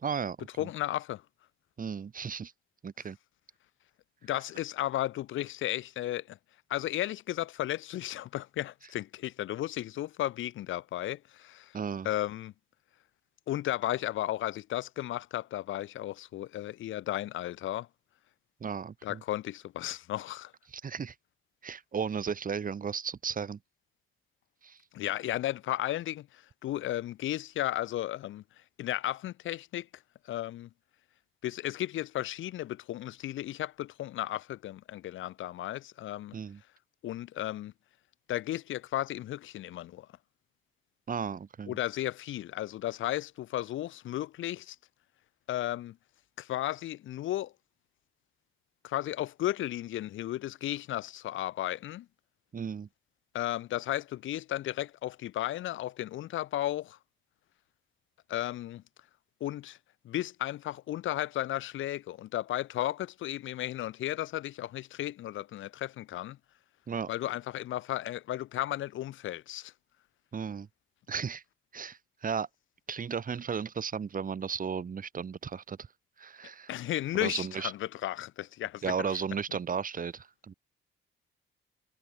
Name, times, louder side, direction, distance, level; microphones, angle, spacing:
voice 1, 0.0-0.7 1.8-2.5 2.8-3.2 11.7-12.1 18.6-19.2 20.7-21.1 21.6-23.6 24.6-24.8 36.3-36.6 41.1-41.8 52.5-52.9 66.9-67.1 70.3-70.7 71.1-71.4 71.7-72.5 72.9-75.9 76.2-76.7 77.1-77.7 78.8-80.5, right 6 dB, 45° right, 4.6 m, -35 dB
voice 2, 0.6-1.2 4.2-6.4 6.7-11.7 12.1-12.5 13.5-17.9 19.0-20.5 24.9-28.4 28.8-29.9 30.3-30.7 31.4-36.4 37.0-37.7 38.3-40.1 41.7-44.8 45.5-46.0 46.4-47.5 48.8-52.1 53.3-57.0 58.3-58.8 59.4-59.8 60.1-66.4 67.1-69.7 76.7-79.1, left 13 dB, 80° left, 1.7 m, -34 dB
cardioid pair, 90°, 20 cm